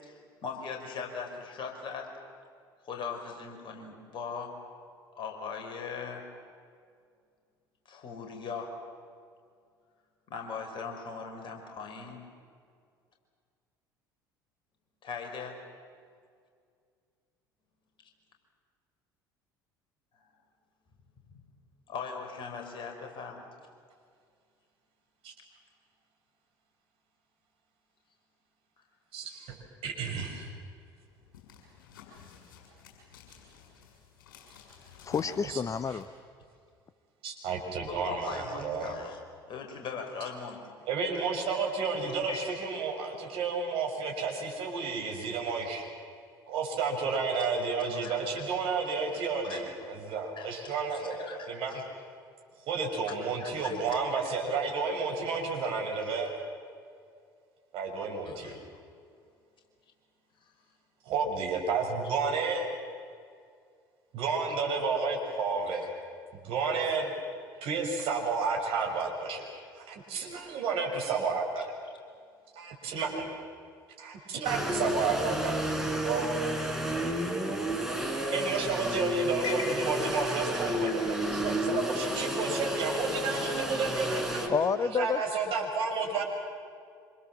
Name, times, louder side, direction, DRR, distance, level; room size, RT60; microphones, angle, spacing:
voice 1, 0.0-2.1 2.9-4.5 5.2-6.2 7.9-8.8 10.3-12.1 15.0-15.5 21.9-23.4 30.0-30.3 38.0-39.2 39.5-40.7 42.3-42.4 47.8-48.2 49.4-49.6 50.4-50.5 50.9-51.8 53.1-53.2 53.4-54.0 58.3-58.6 79.4-79.5, left 5 dB, 45° left, 3 dB, 5.4 m, -39 dB
voice 2, 29.1-29.6 29.8-30.4 35.4-35.6 37.2-39.0 40.8-45.9 46.5-51.8 52.7-56.3 57.7-58.6 61.0-62.8 64.1-65.9 66.4-67.1 67.6-69.5 69.7-71.7 72.5-73.3 74.0-75.7 76.0-76.3 78.2-84.5 84.9-86.2, right 4 dB, 55° right, 0 dB, 6.4 m, -31 dB
sound 1, 31.0-36.0, left 6 dB, 70° left, 6.7 m, -52 dB
voice 3, 35.0-36.0 84.5-85.2, left 6 dB, 30° left, 13 dB, 0.8 m, -29 dB
sound 2, 74.4-84.5, equal, 5° right, 4.2 m, -31 dB
26.5 x 26.5 x 7.5 m, 2.2 s
figure-of-eight pair, 60°, 12 cm